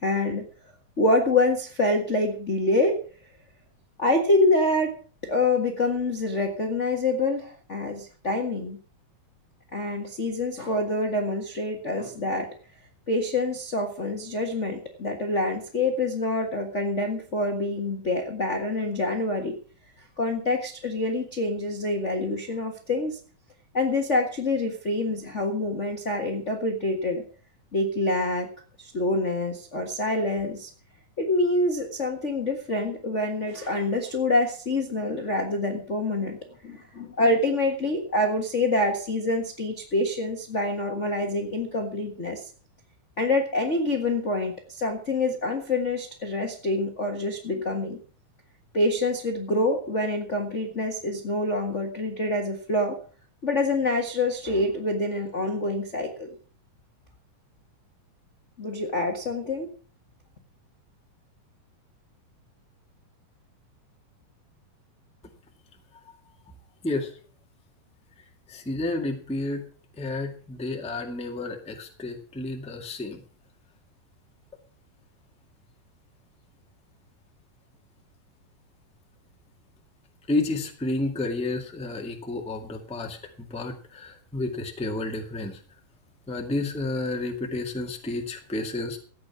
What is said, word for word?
And what once felt like delay, I think that uh, becomes recognizable as timing. And seasons further demonstrate us that patience softens judgment, that a landscape is not uh, condemned for being ba- barren in January. Context really changes the evaluation of things, and this actually reframes how moments are interpreted, like lack, slowness, or silence. It means something different when it's understood as seasonal rather than permanent. Ultimately, I would say that seasons teach patience by normalizing incompleteness. And at any given point, something is unfinished, resting, or just becoming. Patience will grow when incompleteness is no longer treated as a flaw, but as a natural state within an ongoing cycle. Would you add something? Yes, seasons repeat yet they are never exactly the same. Each spring carries uh, echo of the past, but with a stable difference. Uh, these uh, repetitions teach patience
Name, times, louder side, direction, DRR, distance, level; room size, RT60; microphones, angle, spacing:
voice 1, 0.0-0.4 1.0-3.0 4.0-4.9 5.2-8.8 9.7-12.5 13.1-19.5 20.2-23.2 23.7-27.2 27.7-28.5 28.8-30.7 31.2-36.4 36.6-42.5 43.2-48.0 48.7-53.0 53.4-56.3 58.6-59.7, left 2 dB, 40° left, 3 dB, 0.9 m, -26 dB
voice 2, 68.5-69.6 70.0-73.2 80.3-85.6 86.3-89.0, left 2 dB, 5° left, 2 dB, 1.0 m, -31 dB
15.0 x 9.3 x 5.9 m, 0.42 s
omnidirectional pair, 4.1 m